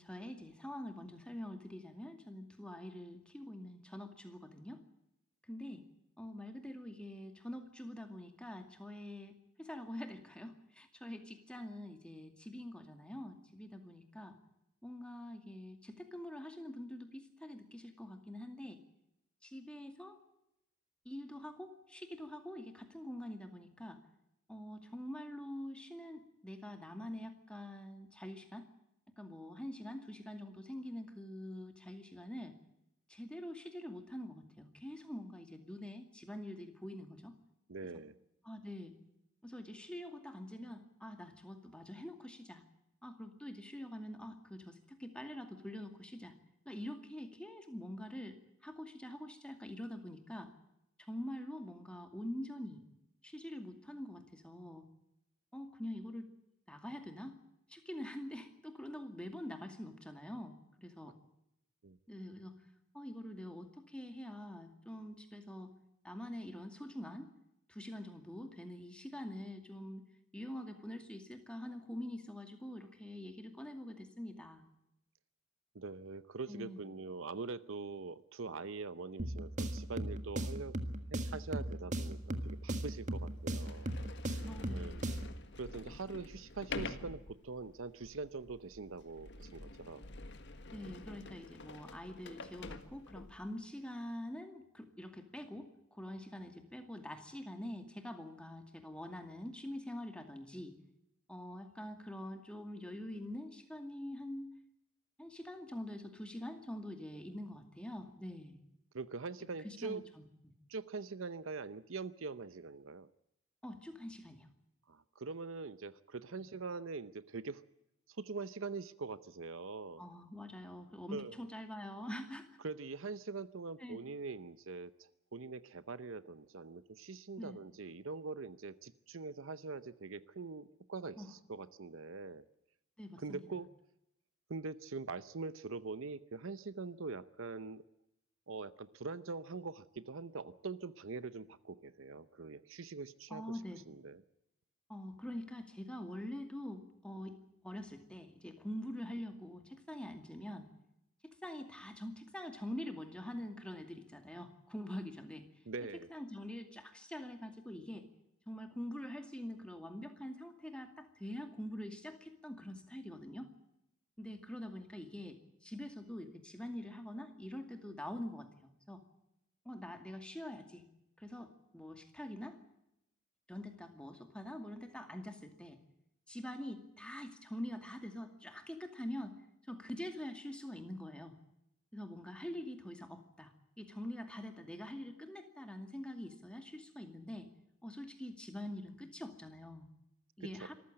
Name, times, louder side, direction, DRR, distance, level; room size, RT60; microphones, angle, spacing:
voice 1, 0.0-4.8 5.5-5.9 6.2-14.4 14.8-18.8 19.4-20.2 21.0-24.0 24.5-28.7 29.2-32.6 33.1-37.4 38.4-38.9 39.4-42.6 43.0-46.3 46.7-50.5 51.0-52.8 53.2-54.9 55.5-56.3 56.7-57.4 57.7-61.1 62.1-62.6 62.9-65.7 66.0-67.3 67.7-70.1 70.3-74.7 76.5-76.9 84.5-85.2 90.7-100.8 101.3-104.5 105.2-108.6 109.6-110.2 113.6-114.5 120.0-122.5 123.8-124.0 127.4-127.6 131.2-131.3 133.0-133.4 143.3-143.8 144.9-147.4 147.6-150.7 151.2-155.4 156.1-158.0 158.5-163.5 164.2-169.0 169.7-170.8 171.2-172.6 173.5-175.8 176.3-179.4 179.7-181.3 181.9-187.5 187.8-189.9 190.4-190.7, left 1 dB, 5° left, 5 dB, 2.3 m, -45 dB
voice 2, 37.7-38.2 61.8-62.0 75.7-80.8 81.1-83.9 84.7-85.0 85.6-90.0 108.9-110.0 110.7-113.1 114.9-117.6 118.1-120.0 121.1-121.4 122.6-132.4 133.2-133.7 134.5-137.8 138.5-143.6 143.9-144.2 155.7-156.1 190.4-190.7, right 4 dB, 65° right, 15 dB, 0.7 m, -43 dB
sound 1, 79.2-85.4, right 1 dB, 35° right, 1.6 m, -38 dB
Sliding door, 82.2-82.3 83.0-83.1 83.6-93.5, left 3 dB, 55° left, 1.7 m, -48 dB
25.5 x 14.5 x 8.8 m, 0.82 s
head